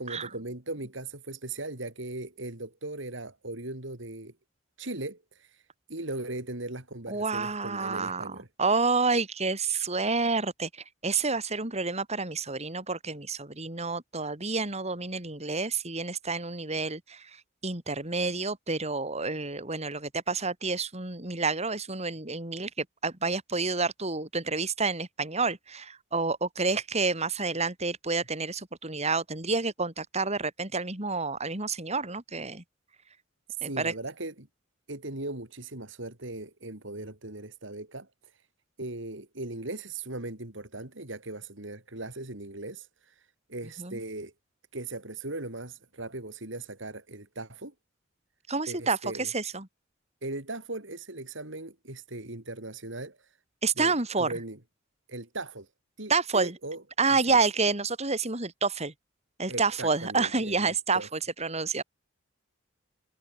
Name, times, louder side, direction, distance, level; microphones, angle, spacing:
voice 1, 0.0-4.3 4.8-5.5 5.9-8.5 33.6-34.5 34.9-38.1 38.8-42.9 43.5-44.3 44.7-47.7 48.7-49.3 50.2-53.2 53.8-54.6 55.1-55.7 56.0-56.8 57.3-57.4 59.5-61.1, right 2 dB, 65° right, 3.9 m, -38 dB
voice 2, 7.1-32.6 33.6-33.9 43.8-44.0 48.5-49.7 53.6-54.3 56.1-56.6 57.0-58.9 59.4-61.8, right 4 dB, 35° right, 4.5 m, -29 dB
head